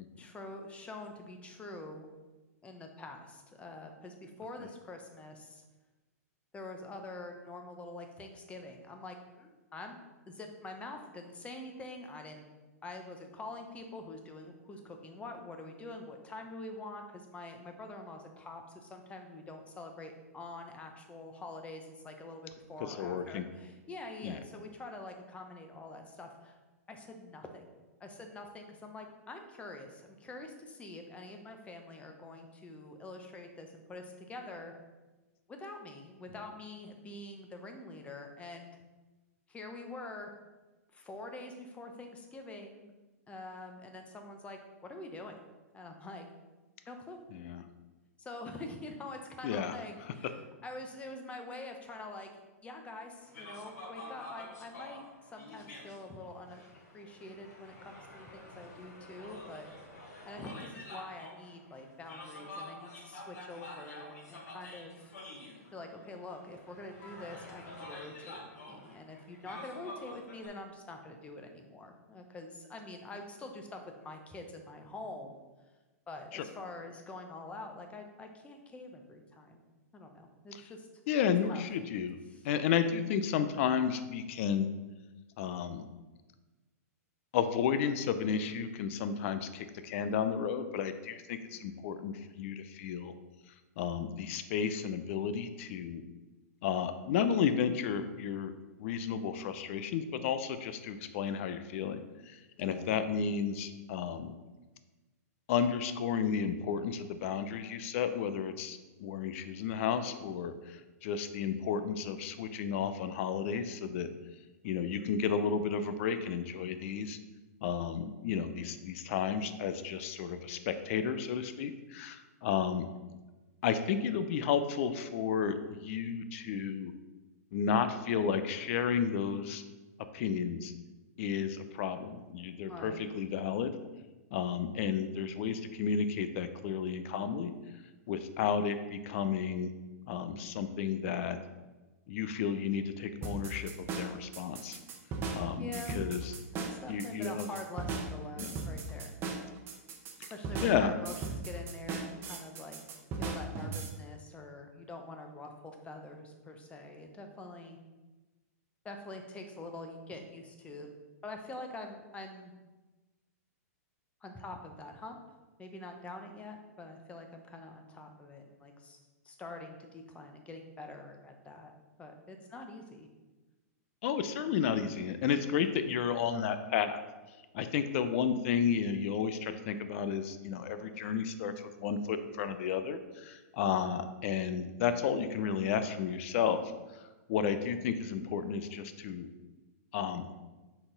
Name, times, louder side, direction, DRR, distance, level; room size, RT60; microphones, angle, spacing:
voice 1, 0.2-2.1 2.6-5.6 6.5-9.9 10.3-12.4 12.8-26.6 26.9-27.7 28.0-34.7 35.5-38.7 39.5-40.3 40.9-42.9 43.3-45.4 45.7-46.2 46.9-47.2 48.2-52.3 52.6-56.7 56.9-59.7 60.2-65.1 65.7-75.4 76.1-79.6 79.9-80.9 81.5-81.6 82.3-82.5 91.4-92.0 102.6-102.9 132.7-133.0 145.6-146.0 146.5-149.1 150.3-152.8 153.2-157.8 158.8-160.9 161.2-162.6 164.2-165.2 165.6-169.0 169.2-171.7 172.0-173.1, left 2 dB, 15° left, 4 dB, 0.8 m, -46 dB
voice 2, 23.0-23.4 24.2-24.4 47.3-47.6 49.4-49.8 76.3-76.4 81.1-82.2 82.4-84.7 85.4-85.8 87.3-93.1 93.8-96.0 96.6-98.5 98.8-104.3 105.5-114.1 114.6-117.2 117.6-122.9 123.6-126.9 127.5-129.6 130.1-130.7 131.2-133.7 134.3-137.5 138.1-139.7 140.1-141.4 142.1-144.8 145.3-145.7 145.9-146.2 146.9-147.5 148.4-148.5 150.2-150.3 150.6-150.9 174.0-177.0 177.5-181.5 181.8-186.6 186.9-187.0 187.3-189.3 189.9-190.3, left 7 dB, 55° left, 10 dB, 0.5 m, -32 dB
sound 1, 53.2-70.5, left 2 dB, 80° left, 1.6 m, -49 dB
sound 2, 143.2-153.9, right 3 dB, 25° right, 0.9 m, -38 dB
5.8 x 4.2 x 3.9 m, 1.2 s
hypercardioid pair, 125°, 9 cm